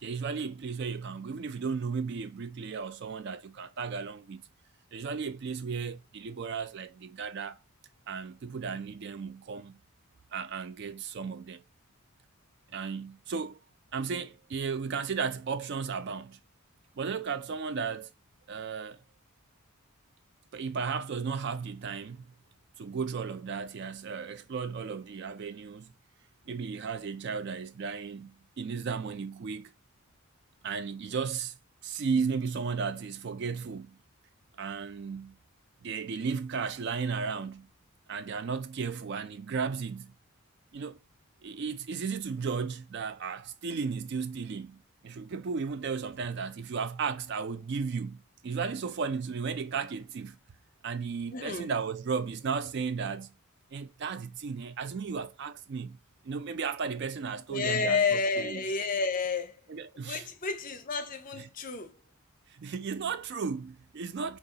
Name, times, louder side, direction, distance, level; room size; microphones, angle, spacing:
voice 1, 0.0-4.4 4.9-7.6 8.1-9.8 10.3-11.6 12.7-13.6 13.9-16.4 17.0-18.1 18.5-19.0 20.5-22.3 22.8-25.9 26.5-29.7 30.6-31.5 31.8-34.0 34.6-35.3 35.8-37.7 38.1-40.1 40.7-41.0 41.4-50.4 50.8-53.3 53.7-56.0 56.2-58.6 59.7-60.3 62.5-64.4, right 5 dB, 50° right, 0.4 m, -34 dB
voice 2, 51.3-51.7 57.5-59.6 60.0-62.0, left 4 dB, 35° left, 0.5 m, -30 dB
6.4 x 2.4 x 2.8 m
head